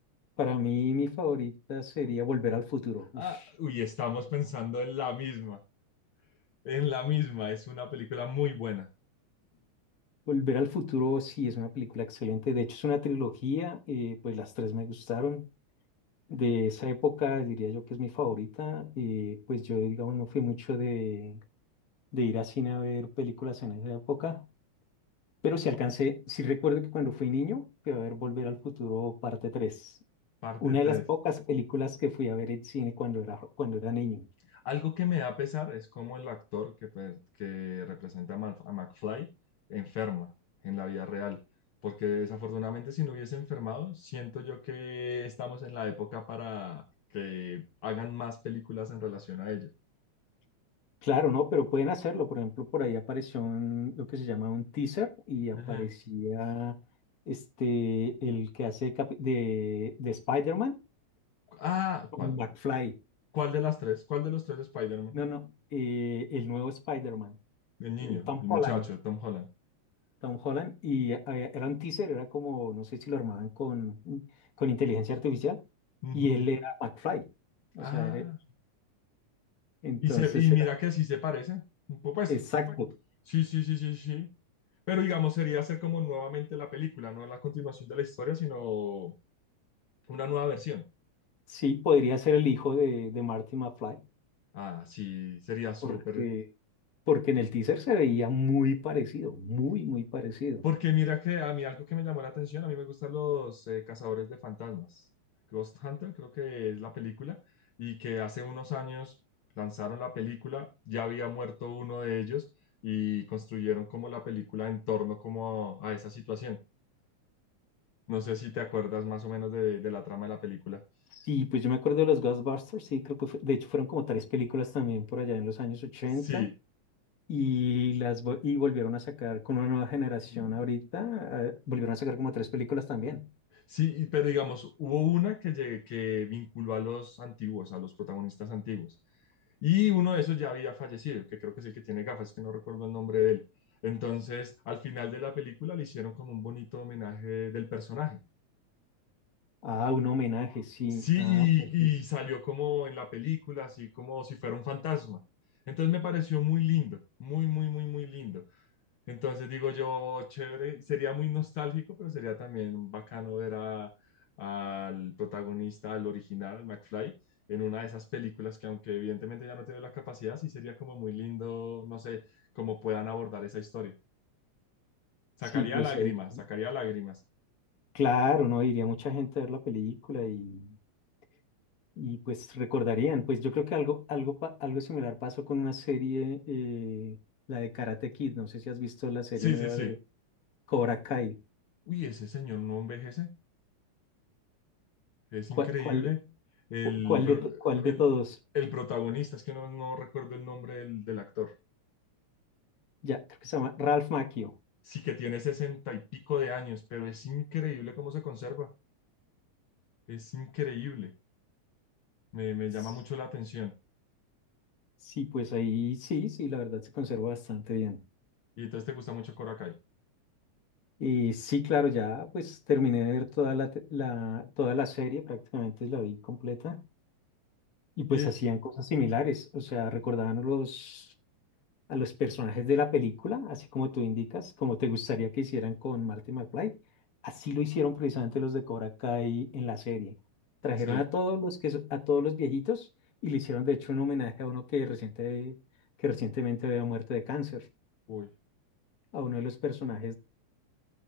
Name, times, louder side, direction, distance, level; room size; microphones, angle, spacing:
voice 1, 0.4-3.2 10.3-15.4 16.3-21.4 22.1-24.4 25.4-29.9 30.6-34.2 51.0-56.8 57.3-60.8 62.2-63.0 65.1-67.4 68.0-68.8 70.2-74.2 74.6-75.6 76.1-77.3 77.7-78.3 79.8-80.2 82.3-82.9 91.5-94.0 95.8-96.4 97.1-100.6 121.3-126.5 127.3-133.3 149.6-151.5 175.5-176.1 177.9-180.8 182.0-187.2 187.5-189.9 190.7-191.4 195.5-196.1 196.8-198.3 203.0-204.5 212.8-212.9 215.0-218.0 221.0-226.8 228.0-231.1 231.9-236.7 237.2-240.1 240.6-242.9 243.2-245.5 246.0-247.6 249.1-250.1, left 6 dB, 55° left, 1.0 m, -31 dB
voice 2, 3.2-5.6 6.6-8.9 16.3-16.4 30.4-31.0 34.5-39.3 39.7-40.3 40.6-41.4 41.8-46.8 47.1-49.7 55.5-55.9 61.5-62.4 63.3-65.2 67.8-69.5 76.0-76.4 77.8-78.4 80.0-81.6 81.9-82.3 83.3-84.3 84.9-89.1 90.1-90.9 94.5-96.2 100.6-105.1 105.5-107.4 107.8-109.1 109.6-112.5 112.8-116.6 118.1-120.8 126.2-126.5 130.3-130.5 133.7-138.9 139.6-143.4 143.8-148.2 150.9-155.2 155.7-158.4 159.1-163.9 164.4-167.1 167.5-172.2 172.6-173.9 175.4-177.2 189.4-189.9 191.9-193.4 195.3-196.2 196.7-197.5 197.8-198.0 198.5-201.5 204.8-208.7 210.1-211.1 212.3-213.7 218.6-219.8 228.1-228.3 240.9-241.0 248.1-248.3, left 10 dB, 85° left, 1.2 m, -33 dB
16.0 x 7.6 x 2.2 m
omnidirectional pair, 3.4 m